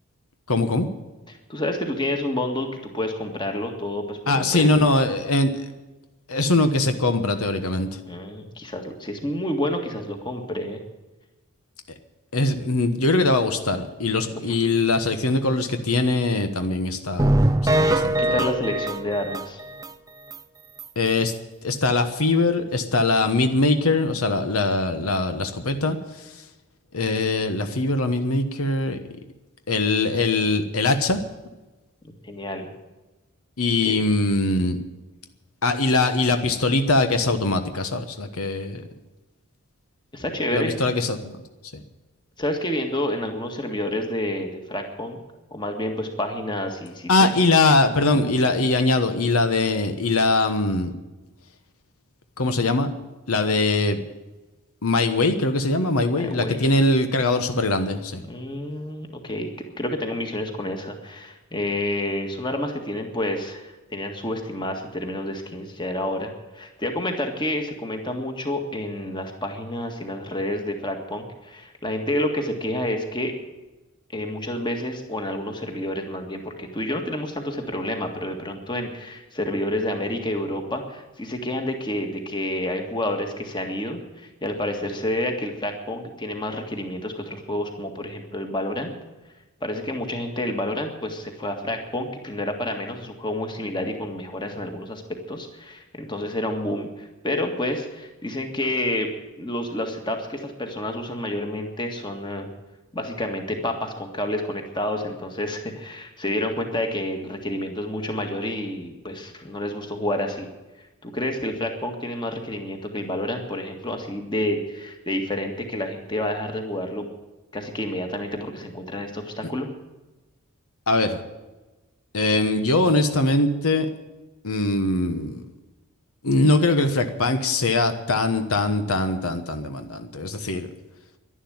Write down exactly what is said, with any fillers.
¿Cómo, cómo? Tú sabes que tú tienes un bundle que tú puedes comprarlo todo pues por Ah, un sí, no, precio. no. eh, es uno que se compra teóricamente. Mm, quizás, si es muy bueno, quizás lo compre. ¿Eh? Es, mm, yo creo que te va a gustar. Y, los, y la selección de colores que tiene también está, está ¿Qué bastante tal la bien. selección de armas? Es- está la Fever, está la Midmaker, o sea, la, la, la- la escopeta. eh, la Fever, la Midmaker, el, el, el hacha Genial. y, mm, ah, y, la, y la pistolita que es automática, ¿sabes? La que. Está La pistola que chévere. es automática, sí. ¿Sabes que viendo en algunos servidores de, de Fragpong, o más bien pues páginas y Ah, y sitios, la. Perdón, y la. Y añado, y la de. Y la. mm, ¿Cómo se llama? La de My Way, creo que se llama, My My Way, la que Way. tiene el cargador súper grande, sí. Mm, ok, cre- creo que tengo misiones con esa. Eh, son armas que tienen, pues, tenían subestimadas en términos de skins, ya era hora. Te voy a comentar que se comenta mucho en las páginas y en las redes de Fragpunk. La gente de lo que se queja es que eh, muchas veces, o en algunos servidores más bien, porque tú y yo no tenemos tanto ese problema, pero de pronto en servidores de América y Europa sí se quejan de que, de que hay jugadores que se han ido y al parecer se debe a que el Flashpoint tiene más requerimientos que otros juegos como por ejemplo el Valorant. Parece que mucha gente del Valorant pues se fue a Fragpunk y no era para menos, es un juego muy similar y con mejoras en algunos aspectos, entonces era un boom. Pero pues dicen que los, los setups que estas personas usan mayormente son eh, básicamente papas con cables conectados, entonces se dieron cuenta de que el requerimiento es mucho mayor y pues no les gustó jugar así. ¿Tú crees que el Fragpunk tiene más requerimiento que el Valorant, por ejemplo, así de, de diferente que la gente va a dejar de jugarlo casi que inmediatamente porque se encuentra en este obstáculo? A ver, em, yo honestamente mm, no creo que el Frag Punk sea tan, tan, tan, tan, tan demandante. Es decir.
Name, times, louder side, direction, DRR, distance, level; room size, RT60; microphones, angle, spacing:
voice 1, 0.5-0.9 4.3-5.5 6.3-8.0 12.3-17.4 17.7-18.4 21.0-21.3 21.6-26.4 26.9-29.0 29.7-31.2 33.6-34.8 35.6-38.8 40.5-41.4 47.1-50.9 52.4-52.9 53.3-54.0 54.8-58.2 120.9-121.2 122.1-123.9 124.4-125.4 126.2-130.7, left 2 dB, 75° left, 8 dB, 1.2 m, -22 dB
voice 2, 1.3-4.9 8.1-10.8 14.3-14.4 17.9-19.6 32.0-32.7 33.8-33.9 40.1-40.7 42.4-45.2 45.5-47.3 56.1-56.8 58.3-59.5 59.8-73.3 74.1-89.0 89.6-95.0 95.3-99.1 99.4-102.5 102.9-110.5 111.0-117.1 117.5-119.7, left 1 dB, 20° left, 4 dB, 1.9 m, -29 dB
sound 1, 17.2-19.9 20.3-20.4 20.8-20.9 21.3-21.4, right 1 dB, 15° right, 0.5 m, -22 dB
11.5 x 11.5 x 9.4 m, 1.1 s
head